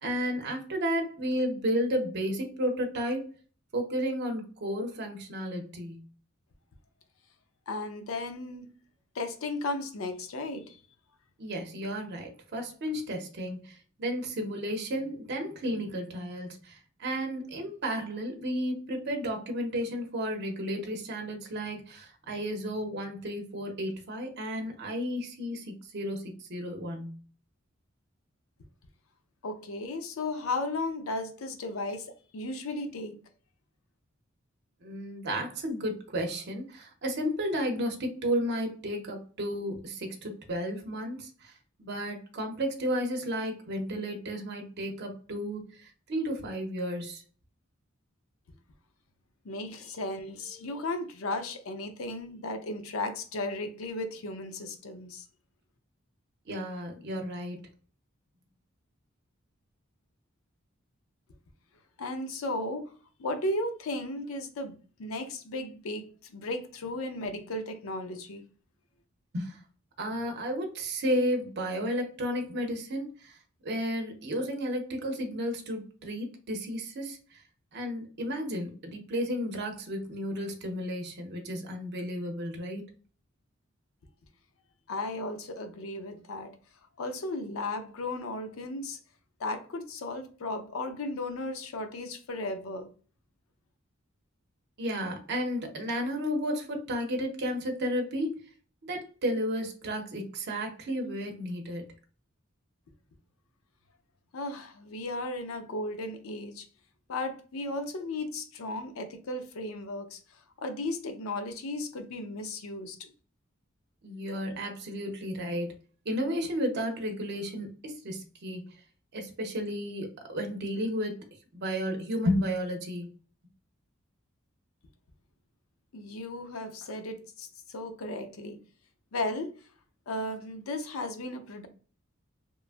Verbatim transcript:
And after that, we'll build a basic prototype focusing on core functionality. And then testing comes next, right? Yes, you're right. First bench testing, then simulation, then clinical trials. And in parallel, we prepare documentation for regulatory standards like I S O one three four eight five and I E C six zero six zero one. Okay, so how long does this device usually take? Mm, that's a good question. A simple diagnostic tool might take up to six to twelve months, but complex devices like ventilators might take up to three to five years. Makes sense. You can't rush anything that interacts directly with human systems. Yeah, you're right. And so, what do you think is the next big, big breakthrough in medical technology? Uh, I would say bioelectronic medicine, where using electrical signals to treat diseases. And imagine replacing drugs with neural stimulation, which is unbelievable, right? I also agree with that. Also, lab grown organs that could solve prop organ donors shortage forever. Yeah, and nanorobots for targeted cancer therapy that delivers drugs exactly where needed. Ah, we are in a golden age, but we also need strong ethical frameworks, or these technologies could be misused. You're absolutely right. Innovation without regulation is risky, especially uh, when dealing with bio- human biology. You have said it so correctly. Well, um, this has been a product.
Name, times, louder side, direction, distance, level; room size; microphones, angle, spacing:
voice 1, 0.0-3.3 3.7-6.0 11.4-27.2 34.8-41.5 41.8-47.2 56.5-57.6 69.3-69.6 70.0-73.4 73.6-77.4 77.7-82.9 94.8-98.5 98.8-101.9 114.0-115.8 116.1-118.6 119.1-121.2 121.5-123.1, equal, 55° right, 0.6 m, -33 dB
voice 2, 7.7-8.7 9.1-10.8 29.4-33.2 49.4-55.3 62.0-62.9 63.2-68.4 84.9-86.6 87.0-89.0 89.4-92.9 104.3-106.7 107.1-110.2 110.6-113.1 125.9-128.6 129.1-129.5 130.1-131.7, left 2 dB, 85° left, 0.5 m, -35 dB
3.0 x 2.3 x 2.4 m
head